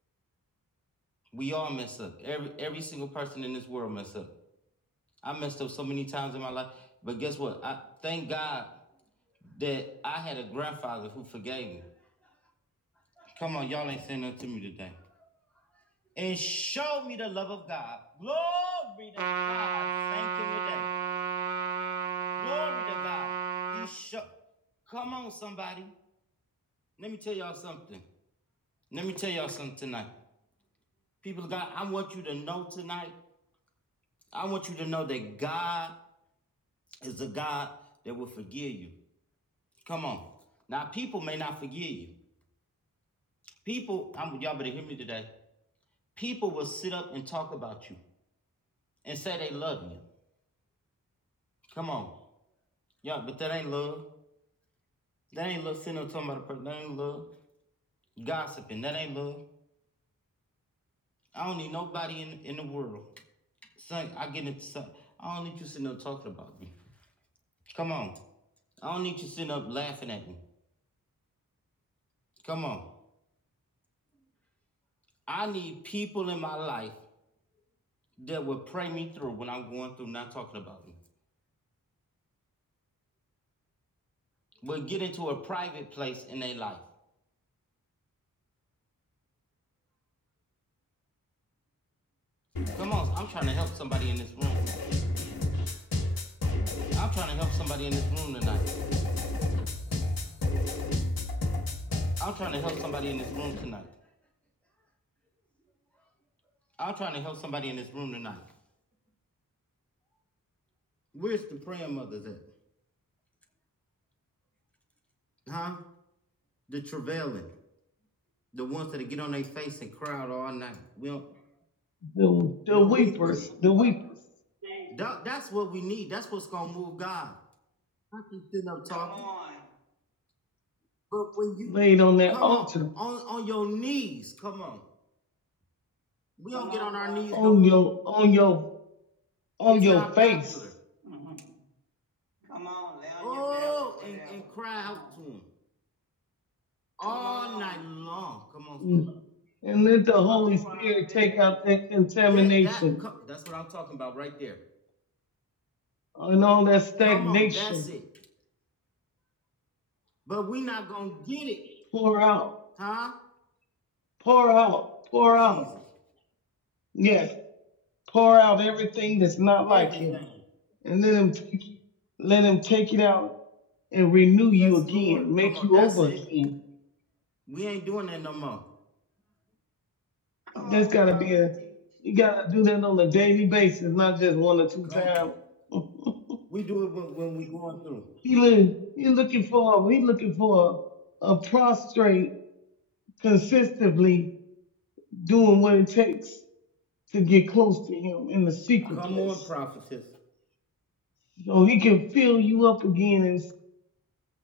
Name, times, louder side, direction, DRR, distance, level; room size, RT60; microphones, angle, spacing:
voice 1, 1.3-4.3 5.2-8.7 9.4-11.9 12.2-12.3 13.2-15.3 16.2-20.9 22.4-23.3 23.7-24.3 24.9-25.9 27.0-28.0 28.9-30.1 31.2-33.1 34.3-35.9 37.0-37.7 38.0-38.9 39.9-40.2 40.7-42.1 43.4-45.3 46.2-48.0 49.0-50.0 51.7-52.1 53.0-54.1 55.3-57.3 58.2-59.4 61.3-63.0 63.8-66.7 67.7-68.2 68.8-70.4 72.4-72.8 75.3-76.9 78.2-80.9 84.6-86.8 92.7-94.6 96.9-98.6 102.2-103.9 106.8-108.4 111.1-112.4 115.5-115.8 116.7-117.5 118.5-121.4 122.7-123.4 124.9-127.4 128.1-129.3 131.1-131.8 132.3-132.7 133.0-134.8 136.4-137.8 139.7-140.7 143.2-145.4 147.0-149.0 152.2-154.6 157.0-158.0 160.3-161.8 162.8-163.1 165.4-165.7 169.7-170.4 174.5-176.2 177.5-178.6 184.9-185.3 186.5-188.3 198.9-200.1, equal, 5° left, 2 dB, 1.2 m, -36 dB
Trumpet, 19.2-23.9, right 6 dB, 60° right, 0.7 m, -32 dB
sound 1, 92.6-103.7, left 1 dB, 90° left, 1.7 m, -31 dB
voice 2, 122.0-123.4 123.6-123.9 131.7-132.9 137.3-138.7 139.6-140.4 148.8-149.0 149.6-153.0 156.2-157.8 161.9-162.5 164.3-164.8 165.1-165.6 166.9-167.3 168.1-170.1 170.8-171.4 172.2-173.3 173.9-176.5 180.7-181.5 182.0-185.3 185.7-186.1 188.2-190.8 191.2-192.3 193.2-194.3 195.1-196.4 197.1-199.0 201.4-203.5, left 5 dB, 60° left, 8 dB, 0.7 m, -21 dB
voice 3, 123.7-124.1 124.6-124.9 128.9-129.6 136.5-137.4 141.0-141.5 142.4-145.1 147.0-147.8 150.1-151.5 180.5-181.8, right 1 dB, 80° right, -2 dB, 3.3 m, -41 dB
24.0 x 8.1 x 2.5 m, 0.87 s
wide cardioid pair, 135°, 34 cm